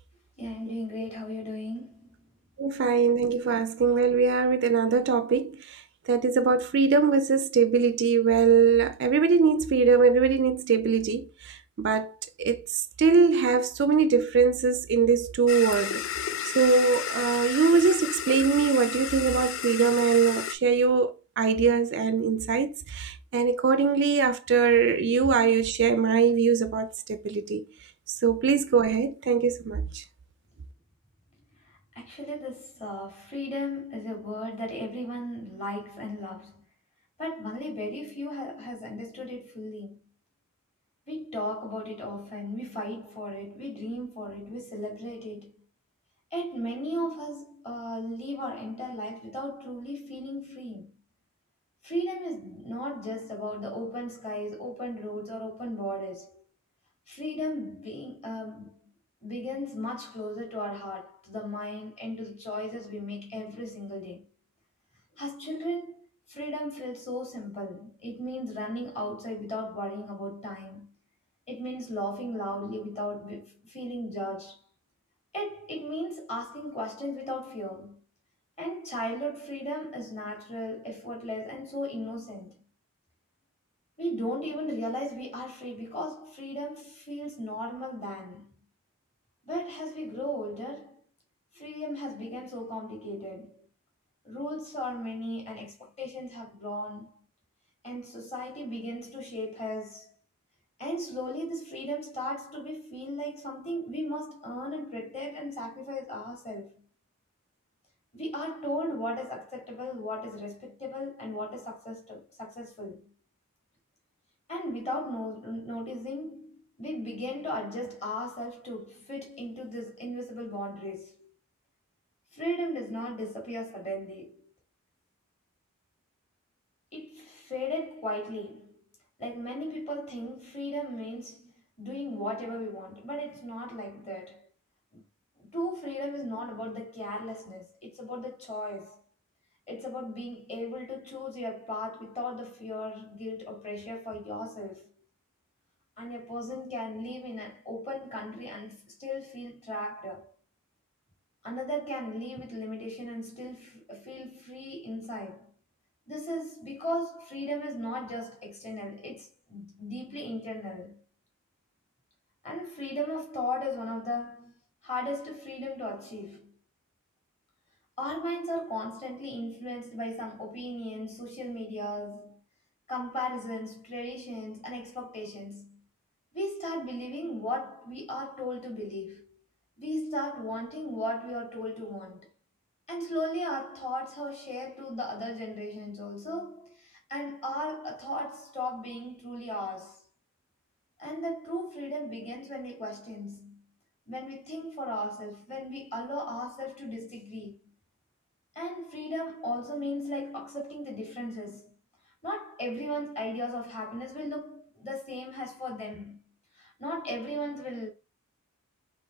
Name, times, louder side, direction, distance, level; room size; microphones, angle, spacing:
voice 1, 0.4-2.1 31.6-36.6 37.2-40.0 41.1-45.6 46.3-50.9 51.8-56.4 57.1-58.9 59.2-64.2 65.1-70.9 71.5-74.6 75.3-78.0 78.6-82.6 84.0-88.5 89.5-91.0 91.5-93.6 94.2-97.2 97.8-100.1 100.8-106.8 108.1-113.1 114.5-121.3 122.3-124.5 126.9-128.7 129.2-131.5 131.8-134.5 134.9-135.0 135.4-139.0 139.7-144.9 146.0-150.3 151.4-155.5 156.1-161.0 162.4-166.5 168.0-172.4 172.9-175.8 176.3-179.3 179.8-182.3 182.9-190.0 191.0-193.6 194.1-197.5 198.6-201.7 202.2-206.3 206.5-207.9, left 1 dB, 30° left, 1.9 m, -36 dB
voice 2, 2.6-5.8 6.1-12.1 12.4-16.0 16.4-27.6 28.2-30.0, right 5 dB, 50° right, 0.3 m, -22 dB
sound 1, 15.5-20.5, left 9 dB, 55° left, 0.3 m, -33 dB
3.9 x 2.9 x 3.7 m
head